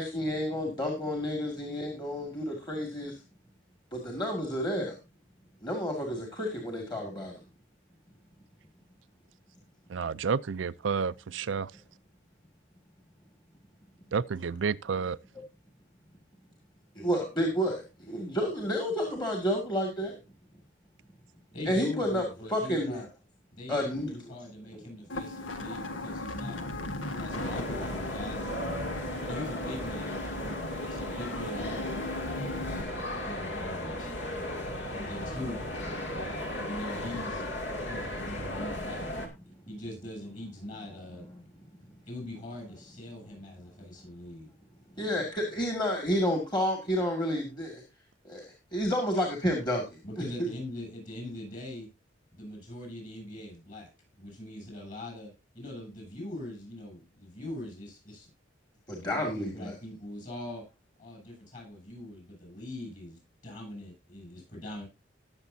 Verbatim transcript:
He ain't gonna dunk on niggas. He ain't gonna do the craziest. But the numbers are there. Them motherfuckers are cricket when they talk about him. No, Joker get pub for sure. Joker get big pub. What? Big what? Joker, they don't talk about Joker like that. They and he putting up fucking... Not, they uh, hard to make him the face of the league because he's not. That's he's a big man. He's a big man. And two, you know, he's, he just doesn't, he's not, uh, it would be hard to sell him as a face of the league. Yeah, cause he's not, he don't talk, he don't really, he's almost like a Tim Duncan. Because at the, end of the, at the end of the day, the majority of the N B A is black, which means that a lot of, you know, the, the viewers, you know, the viewers is, is predominantly black people. It's all, all different type of viewers, but the league is dominant, is, is predominant.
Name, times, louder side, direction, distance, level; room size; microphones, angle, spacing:
voice 1, 0.0-3.2 3.9-5.0 5.6-7.4 17.0-20.2 21.6-22.2 22.5-23.0 23.7-24.2 28.8-28.9 45.0-47.8 48.2-50.0 50.4-50.5 58.9-59.7, equal, 25° left, 2.3 m, -30 dB
voice 2, 9.9-11.7 14.1-15.2, right 5 dB, 80° right, 0.5 m, -30 dB
voice 3, 21.5-23.1 23.5-26.6 27.2-28.8 29.2-34.1 34.9-35.6 36.6-37.4 37.8-39.1 39.7-41.3 42.1-44.5 50.0-51.9 52.3-58.3 58.9-60.7 61.0-64.8, left 1 dB, 40° left, 7.7 m, -42 dB
sound 1, 25.1-32.8, left 2 dB, 90° left, 1.7 m, -38 dB
sound 2, 27.3-39.3, left 1 dB, 65° left, 2.7 m, -36 dB
19.5 x 7.1 x 2.7 m
head